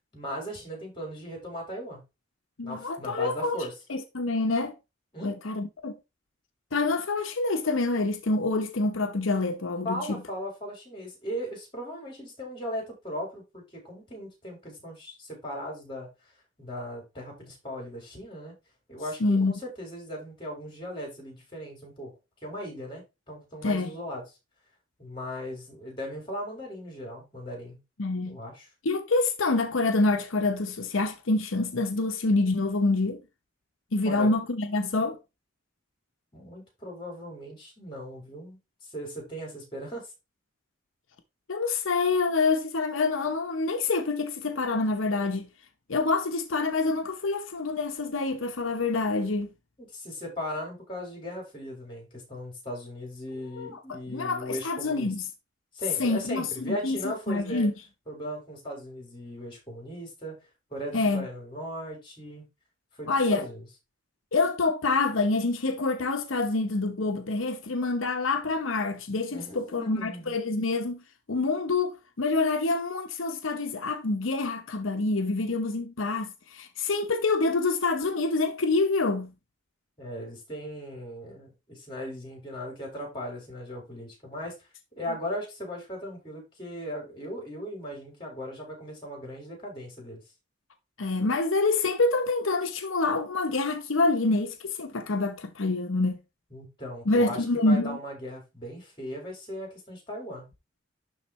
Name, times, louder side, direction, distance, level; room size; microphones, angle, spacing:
voice 1, 0.1-2.0 2.6-3.7 5.1-5.3 9.8-16.1 16.6-18.5 18.9-22.1 22.4-24.2 25.0-27.8 28.3-28.7 34.0-34.3 36.3-40.1 49.8-55.1 55.7-57.7 58.1-60.4 60.7-62.4 63.0-63.6 69.3-70.3 80.0-84.5 84.9-90.2 96.5-100.5, equal, 25° left, 4.5 m, -38 dB
voice 2, 2.6-3.6 3.9-4.7 5.2-5.9 6.7-10.2 19.2-19.6 23.6-23.9 28.0-28.4 28.8-33.2 33.9-35.2 41.5-45.5 45.9-49.5 53.5-55.2 56.0-57.7 60.9-61.3 63.1-63.5 64.3-71.0 71.3-79.3 91.0-96.2 97.1-98.0, left 3 dB, 85° left, 0.9 m, -26 dB
11.5 x 3.9 x 3.1 m
head